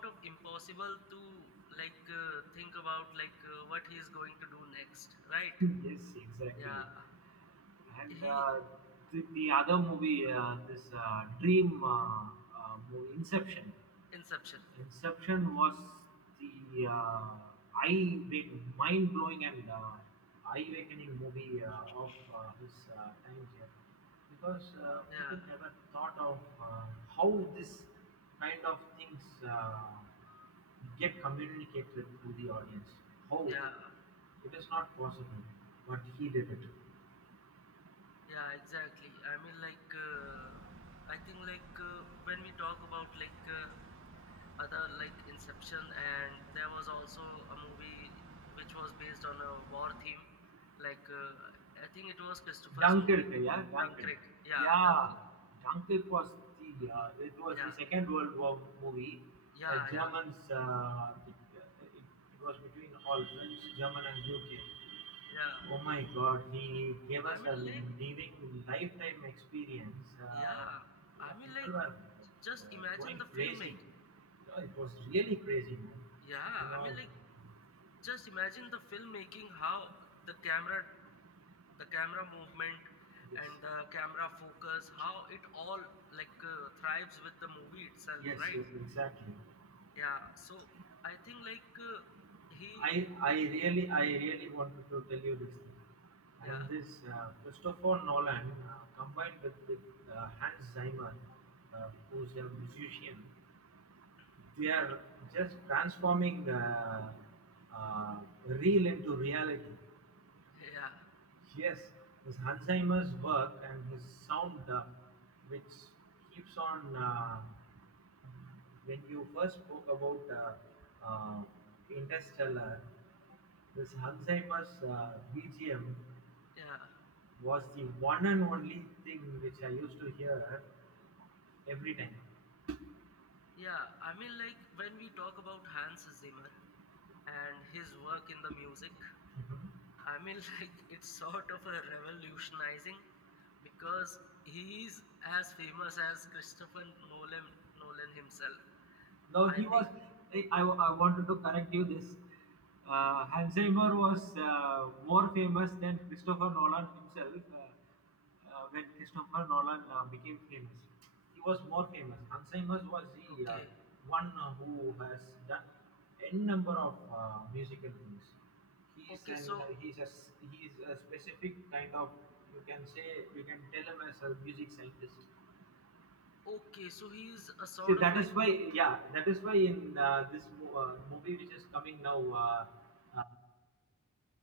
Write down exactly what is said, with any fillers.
of impossible to like uh, think about like uh, what he is going to do next, right? Yes, exactly. Yeah, And he uh, the, the other movie, uh, this uh, Dream uh, uh, movie, Inception. Inception. Inception was the uh, eye mind blowing and uh, eye awakening movie uh, of uh, his uh, times here, because uh, people Yeah, never thought of uh, how this kind of things uh, get communicated to the audience. How yeah, it is not possible, but he did it. yeah, exactly. I mean, like, uh, I think, like, uh, when we talk about, like, uh, other, like, Inception, and there was also a movie which was based on a war theme. Like, uh, I think it was Christopher's Dunkirk, movie, yeah, Dunkirk. Dunkirk. Yeah, Dunkirk. Yeah, Dunkirk was the uh, it was the Yeah, Second World War movie. Uh, yeah, yeah, Germans, uh, it, it, it was between all French, German, and U K. yeah. Oh my God, he gave I us a mean, like, living lifetime experience. Uh, yeah, I mean, like, People are just uh, imagine going the crazy. filming. Yeah, it was really crazy, man. You Yeah, I mean, know, like, just imagine the filmmaking, how the camera the camera movement yes, and the camera focus, how it all like uh, thrives with the movie itself, yes, right? yes, exactly. Yeah, so I think like uh, he I I really I really wanted to tell you this thing. And yeah, this uh, Christopher Nolan uh, combined with, with uh, Hans Zimmer, uh, who's a musician, they are just transforming uh, uh, real into reality. yeah, Yes, this Hans Zimmer's work and his sound, uh, which keeps on. Uh, when you first spoke about uh, uh, Interstellar, this Hans Zimmer's uh, B G M yeah, was the one and only thing which I used to hear every time. yeah, I mean, like, when we talk about Hans Zimmer and his work in the music, Mhm. I mean, like, it's sort of a revolutionizing, because he is as famous as Christopher Nolan Nolan himself. No, I he was. think I, I I wanted to correct you this. Uh, Hans Zimmer was uh, more famous than Christopher Nolan himself. Uh, uh, when Christopher Nolan uh, became famous, he was more famous. Hans Zimmer was the uh, okay, one uh, who has done n number of uh, musical things. He's okay, an so he's a s- he's a specific kind of, you can say, you can tell him as a music scientist. okay, so he's a See, sort of that is like why, yeah, that is why in uh, this mo- uh, movie which is coming now, uh, uh,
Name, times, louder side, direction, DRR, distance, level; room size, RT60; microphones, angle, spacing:
voice 1, 0.0-5.5 6.6-7.1 7.8-8.4 14.1-14.6 22.1-22.3 25.1-25.6 30.3-30.5 33.4-33.9 38.3-40.7 41.1-43.8 44.3-48.1 48.5-50.2 50.8-53.2 53.8-54.2 54.4-55.0 57.5-57.8 59.5-60.1 65.3-65.7 67.2-67.8 70.3-70.8 71.2-71.7 72.4-73.7 76.2-77.1 78.0-80.9 81.8-82.8 83.1-88.6 90.0-90.7 91.0-92.0 92.5-92.9 96.4-96.7 110.5-111.1 126.6-127.0 133.6-136.6 137.3-139.2 140.0-143.0 143.4-144.2 144.4-148.6 148.9-149.1 149.4-149.6 163.3-163.7 169.1-169.7 176.4-178.6, left 5 dB, 70° left, 8 dB, 1.5 m, -44 dB
voice 2, 5.6-6.0 6.4-6.8 7.9-8.7 9.1-13.5 14.8-15.7 16.4-17.4 17.7-20.0 20.5-22.5 22.9-23.5 24.4-25.0 25.3-25.7 25.9-26.9 27.2-27.5 28.4-28.8 29.4-29.9 31.0-32.8 33.3-33.6 34.5-35.4 35.9-36.6 52.7-53.9 54.6-55.1 55.6-56.3 56.6-59.1 59.7-61.1 62.4-62.6 63.0-65.3 65.6-70.7 71.6-71.9 72.7-73.8 74.5-75.7 76.6-77.0 88.2-89.1 92.8-95.5 96.4-97.3 97.6-99.8 100.1-101.1 101.7-103.2 104.6-105.0 105.3-107.1 107.7-109.6 111.5-111.8 112.3-114.0 114.3-114.8 115.5-115.6 116.6-117.4 118.9-120.5 121.0-121.4 121.9-122.8 123.8-126.0 127.4-130.6 131.7-132.1 132.7-132.8 149.3-149.9 150.3-152.0 152.9-156.9 157.2-157.7 158.5-158.9 159.1-160.7 161.4-163.1 163.4-163.6 164.1-165.2 165.5-165.6 166.2-167.9 169.3-170.1 170.8-171.0 171.4-172.1 172.7-174.5 174.8-174.9 177.9-181.4 181.7-182.6 183.1-183.2, right 4 dB, 85° right, 12 dB, 1.0 m, -35 dB
sound 1, 40.1-50.0, right 2 dB, 65° right, 2.0 m, -55 dB
23.5 x 21.0 x 9.9 m, 1.3 s
head